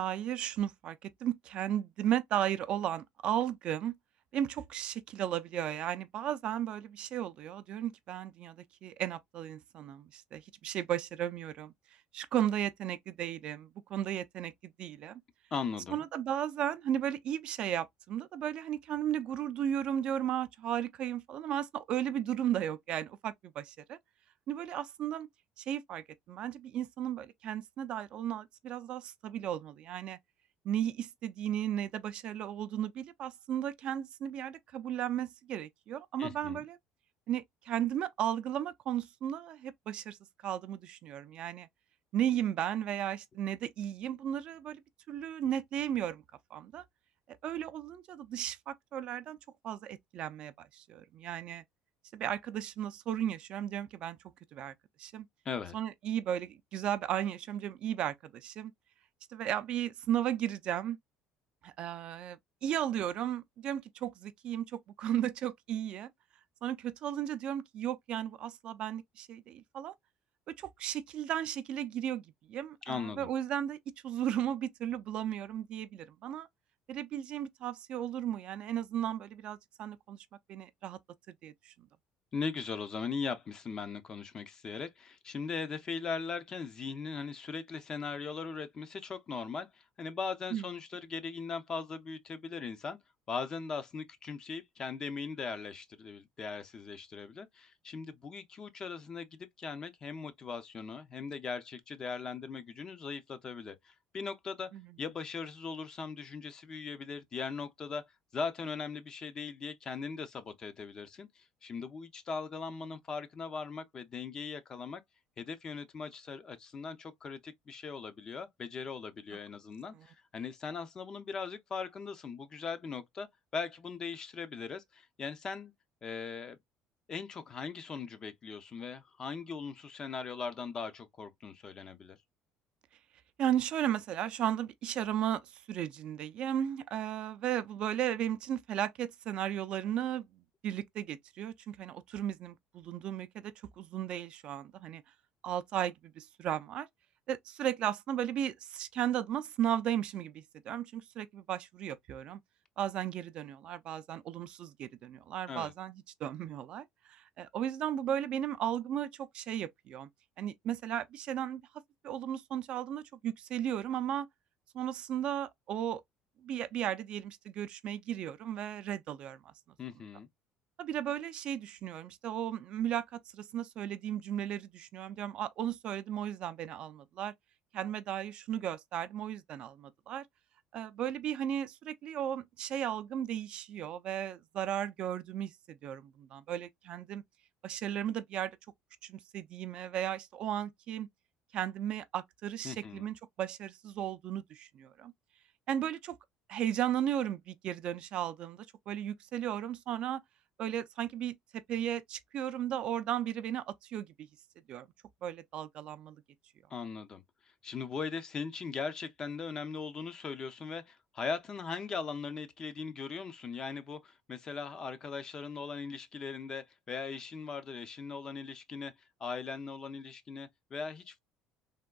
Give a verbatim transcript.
dair şunu fark ettim, kendime dair olan algım benim çok şekil alabiliyor. Yani, bazen böyle bir şey oluyor, diyorum ki ben dünyadaki en aptal insanım, işte, hiçbir şey başaramıyorum, şu konuda yetenekli değilim, bu konuda yetenekli değilim. Anladım. Sonra da bazen, hani, böyle iyi bir şey yaptığımda da, böyle, hani, kendimle gurur duyuyorum, diyorum, "A, ç harikayım." falan ama aslında öyle bir durum da yok, yani, ufak bir başarı. Hani, böyle, aslında şeyi fark ettim, bence bir insanın, böyle, kendisine dair olan algısı biraz daha stabil olmalı. Yani, neyi istediğini, nede başarılı olduğunu bilip aslında kendisini bir yerde kabullenmesi gerekiyor Hı ama ben, hı. böyle, hani, kendimi algılama konusunda hep başarısız kaldığımı düşünüyorum. Yani, neyim ben veya, işte, nede iyiyim bunları, böyle, bir türlü netleyemiyorum kafamda. E, öyle olunca da dış faktörlerden çok fazla etkilenmeye başlıyorum. Yani, işte, bir arkadaşımla sorun yaşıyorum, diyorum ki ben çok kötü bir arkadaşım. Evet. Sonra iyi, böyle, güzel bir an yaşıyorum, diyorum iyi bir arkadaşım. İşte, veya bir sınava gireceğim, eee, iyi alıyorum, diyorum ki çok zekiyim, çok bu konuda çok iyiyim. Sonra kötü alınca diyorum ki yok, yani, bu asla benlik bir şey değil falan. Böyle, çok şekilden şekile giriyor gibiyim, eee, ve Anladım. o yüzden de iç huzurumu bir türlü bulamıyorum diyebilirim. Bana verebileceğin bir tavsiye olur mu? Yani, en azından, böyle, birazcık seninle konuşmak beni rahatlatır diye düşündüm. Ne güzel o zaman, iyi yapmışsın benimle konuşmak isteyerek. Şimdi hedefe ilerlerken zihnin, hani, sürekli senaryolar üretmesi çok normal. Hani, bazen Hı. sonuçları gereğinden fazla büyütebilir insan. Bazen de aslında küçümseyip kendi emeğini değerleştirebil değersizleştirebilir. Şimdi bu iki uç arasında gidip gelmek hem motivasyonu hem de gerçekçi değerlendirme gücünü zayıflatabilir. Bir noktada Hı hı. "Ya başarısız olursam?" düşüncesi büyüyebilir. Diğer noktada "Zaten önemli bir şey değil." diye kendini de sabote edebilirsin. Şimdi bu iç dalgalanmanın farkına varmak ve dengeyi yakalamak hedef yönetimi açısı açısından çok kritik bir şey olabiliyor, beceri olabiliyor en azından. Haklısın. Hani sen aslında bunun birazcık farkındasın. Bu güzel bir nokta. Belki bunu değiştirebiliriz. Yani sen, eee, en çok hangi sonucu bekliyorsun ve hangi olumsuz senaryolardan daha çok korktuğun söylenebilir? Yani, şöyle mesela, şu anda bir iş arama sürecindeyim, eee, ve bu, böyle, benim için felaket senaryolarını birlikte getiriyor. Çünkü, hani, oturum iznim bulunduğum ülkede çok uzun değil şu anda. Hani, altı ay gibi bir sürem var ve sürekli aslında, böyle, bir s kendi adıma sınavdaymışım gibi hissediyorum. Çünkü sürekli bir başvuru yapıyorum. Bazen geri dönüyorlar, bazen olumsuz geri dönüyorlar, Evet. bazen hiç dönmüyorlar. Eee, o yüzden bu, böyle, benim algımı çok şey yapıyor. Hani, mesela bir şeyden hafif bir olumlu sonuç aldığımda çok yükseliyorum ama sonrasında o bir ye bir yerde diyelim, işte, görüşmeye giriyorum ve ret alıyorum aslında Hı sonunda. hı. Habire böyle şey düşünüyorum, işte, o mülakat sırasında söylediğim cümleleri düşünüyorum. Diyorum, "A, onu söyledim, o yüzden beni almadılar. Kendime dair şunu gösterdim, o yüzden almadılar." Eee, böyle bir, hani, sürekli o şey algım değişiyor ve zarar gördüğümü hissediyorum bundan. Böyle kendim başarılarımı da bir yerde çok küçümsediğimi veya, işte, o anki kendime aktarış Hı hı. şeklimin çok başarısız olduğunu düşünüyorum. Yani, böyle, çok heyecanlanıyorum bir geri dönüş aldığımda. Çok, böyle, yükseliyorum. Sonra, böyle, sanki bir tepeye çıkıyorum da oradan biri beni atıyor gibi hissediyorum. Çok, böyle, dalgalanmalı geçiyor. Anladım. Şimdi bu hedef senin için gerçekten de önemli olduğunu söylüyorsun ve hayatının hangi alanlarını etkilediğini görüyor musun? Yani bu mesela arkadaşlarınla olan ilişkilerinde veya eşin vardır, eşinle olan ilişkini, ailenle olan ilişkini veya hiç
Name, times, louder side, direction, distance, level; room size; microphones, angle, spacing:
voice 1, 0.0-4.0 4.3-11.7 12.1-14.5 14.8-15.2 15.9-24.0 24.5-25.3 25.6-30.2 30.6-36.8 37.3-40.2 40.4-41.7 42.1-46.2 46.5-46.8 47.4-49.4 49.6-51.6 52.1-54.2 54.5-54.7 55.0-55.3 55.7-58.7 59.3-61.0 61.6-66.1 66.6-69.9 70.5-76.5 76.9-81.0 81.4-81.7 90.5-90.7 104.7-104.9 119.9-120.1 133.4-145.0 145.4-146.9 147.3-152.4 152.8-160.1 160.4-161.6 162.0-164.3 164.7-166.0 166.4-169.4 170.8-177.3 177.7-180.2 180.7-187.2 187.6-188.6 189.0-191.1 191.5-195.1 195.7-196.2 196.5-200.2 200.6-201.4 201.7-204.3 204.7-204.9 205.2-206.2, right 10 dB, 55° right, 0.3 m, -35 dB
voice 2, 15.5-16.0 36.2-36.6 55.5-55.8 72.9-73.3 82.3-93.0 93.3-104.7 105.0-108.0 108.3-115.0 115.4-123.3 123.5-125.7 126.0-126.6 127.1-132.2 155.5-155.7 169.8-170.3 192.6-193.1 206.7-207.2 207.6-218.9 219.2-221.2, left 5 dB, 35° left, 0.5 m, -39 dB
3.4 x 2.2 x 2.2 m
cardioid pair, 125°, 2 cm